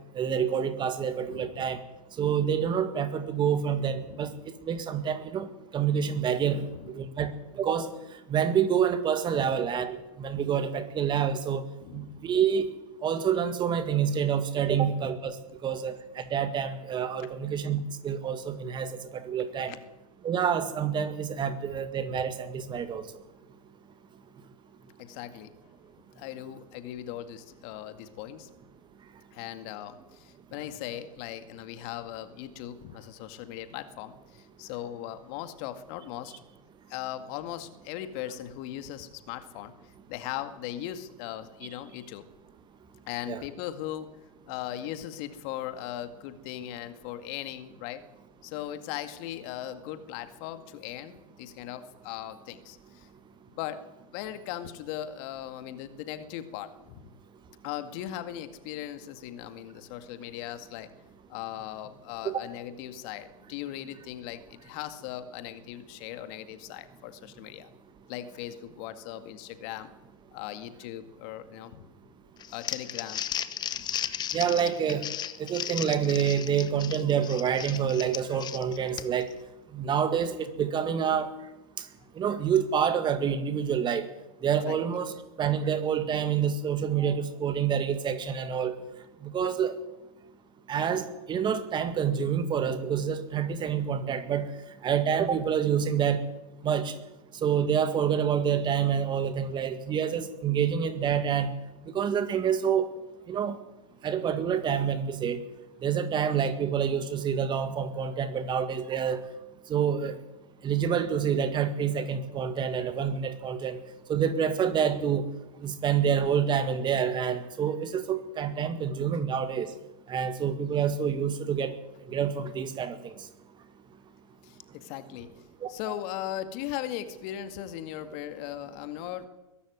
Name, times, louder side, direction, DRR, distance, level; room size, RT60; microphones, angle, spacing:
voice 1, 0.1-1.8 2.2-4.3 4.7-5.5 5.7-7.9 8.3-11.7 11.9-12.7 13.0-15.4 15.6-19.8 20.2-23.0 43.3-43.4 62.2-62.4 74.3-75.1 75.4-79.3 79.7-81.3 82.2-84.1 84.4-88.7 89.2-89.8 90.7-94.5 94.8-96.3 96.6-96.9 97.4-101.5 101.8-102.9 103.3-103.6 104.0-105.4 105.8-109.2 109.7-110.2 110.6-113.8 114.1-115.2 115.6-119.7 120.1-121.7 122.1-123.1 125.6-126.0, right 8 dB, 25° right, 11 dB, 1.9 m, -27 dB
voice 2, 6.5-6.9 9.3-9.5 11.8-12.2 14.6-14.9 19.7-19.8 25.0-25.5 26.2-28.5 29.3-36.4 36.9-39.7 40.1-42.2 43.1-44.2 44.5-48.0 48.4-53.1 53.5-53.8 54.1-57.1 57.6-60.9 61.3-67.7 68.1-69.9 70.3-71.9 72.5-73.2 84.7-84.8 124.4-125.3 125.7-129.3, left 12 dB, 45° left, 10 dB, 2.0 m, -38 dB
Crumpling crinkling, 72.4-79.3, left 10 dB, 20° left, 1.0 m, -35 dB
22.0 x 12.5 x 9.5 m, 1.0 s
hypercardioid pair, 115°, 19 cm